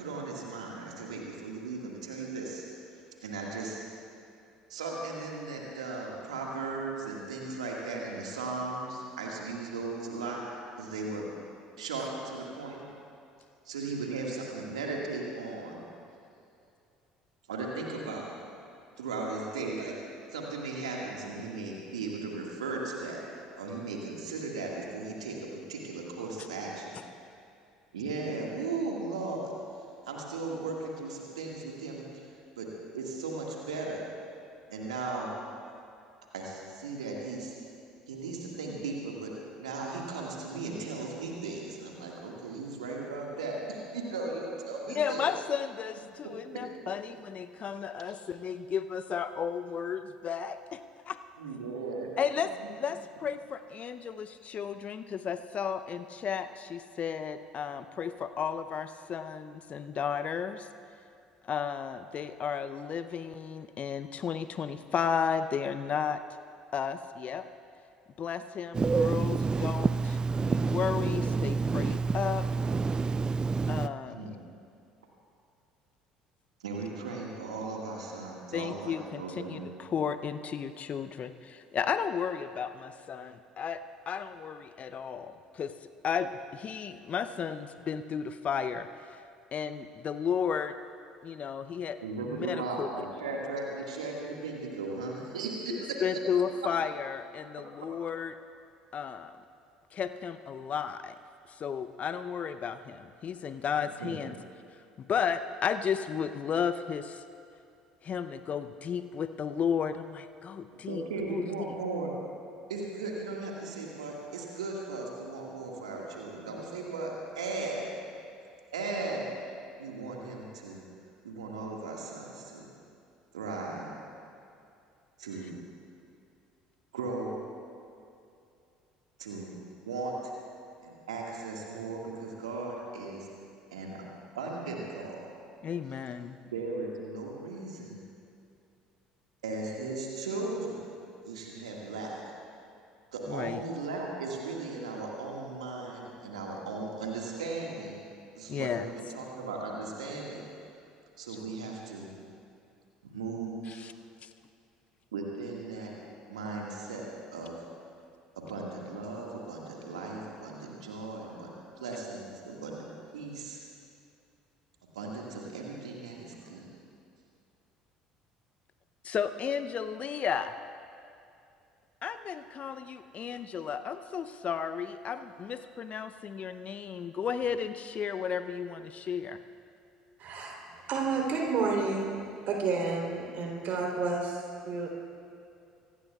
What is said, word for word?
on his mind. I said, wait, before you leave, let me tell you this. And I just saw him in that uh, Proverbs and things like that, and the Psalms. I used to use those a lot because they were short to the point. So that he would have something to meditate on or to think about throughout his day. Like something may happen and he may be able to refer to that, or he may consider that before he take a particular course of action. Yeah, woo, Lord. I'm still working through some things with him, but it's so much better. And now I see that he's he needs to think deeper, but now he comes to me and tells me things. And I'm like, okay, he was right about that. You know, he yeah, my son does too. Isn't that funny when they come to us and they give us our old words back? Yeah. Hey, let's let's pray for Angela's children, because I saw in chat she said um, pray for all of our sons and daughters. Uh, they are living in twenty twenty-five. They are not us. Yep. Bless him, girls. Don't worry. Stay prayed up. Um, and we pray for all of our sons. Thank you. Continue to pour into your children. Yeah, I don't worry about my son. I, I don't worry at all, because I he my son's been through the fire, and the Lord, you know, he had medical. He's been through a fire, and the Lord um, kept him alive. So I don't worry about him. He's in God's hands. But I just would love his him to go deep with the Lord. I'm like, go deep, go deep. It's good. You don't have to say what. It's good for us to want more for our children. Don't say what. And and we want him to. We want all of our sons to thrive, to grow, to want and access more, because God is an abundant God. Amen. There is no reason as his children we should have lack. The right. only lack is really in our own mind, in our own understanding. Yes. We're talking about understanding. So we have to move within that mindset of abundant love, abundant life, abundant joy, abundant blessings, abundant peace. Abundance of everything that is good. So, Angelia, I've been calling you Angela. I'm so sorry. I'm mispronouncing your name. Go ahead and share whatever you want to share. Uh, good morning again, and God bless you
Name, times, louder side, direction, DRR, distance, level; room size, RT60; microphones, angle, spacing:
voice 1, 0.0-2.6 3.2-3.8 4.7-11.3 11.8-12.8 13.7-15.8 17.5-18.3 19.0-19.9 20.3-27.0 27.9-29.4 30.0-32.3 32.6-32.7 32.9-34.0 34.7-35.3 36.3-37.5 38.1-39.3 39.6-45.3 51.4-52.1 52.6-52.7 74.1-74.4 76.6-79.6 92.0-96.2 97.8-97.9 103.7-104.2 110.7-112.1 112.7-118.0 118.7-119.3 119.8-120.8 121.2-122.7 123.3-124.0 125.2-125.5 126.9-127.4 129.2-130.1 130.8-133.3 133.7-134.1 134.3-135.2 136.4-138.0 139.4-140.8 141.2-142.1 143.1-148.0 148.4-150.4 151.2-152.1 153.0-153.8 155.1-155.9 156.3-157.0 157.3-157.7 158.4-162.8 163.1-163.6 164.9-166.7, right 3 dB, 75° right, -1 dB, 1.8 m, -37 dB
voice 2, 44.9-50.8 51.1-51.2 52.2-60.7 61.4-66.2 66.7-67.4 68.2-72.5 73.7-74.4 78.5-89.2 89.5-90.8 91.2-92.9 95.7-98.3 98.9-99.4 99.9-101.2 101.5-104.3 105.0-107.2 108.0-111.0 111.3-111.8 135.6-136.4 143.3-143.6 148.5-148.9 153.7-153.9 154.2-154.3 169.0-170.5 172.0-179.4, left 7 dB, 40° left, 11 dB, 0.6 m, -34 dB
Telephone, 68.7-73.9, right 4 dB, 25° right, 0.4 m, -28 dB
voice 3, 180.2-182.2 182.5-184.9, right 4 dB, 50° right, 0 dB, 3.4 m, -31 dB
25.0 x 18.5 x 2.4 m, 2.5 s
figure-of-eight pair, 55°, 4 cm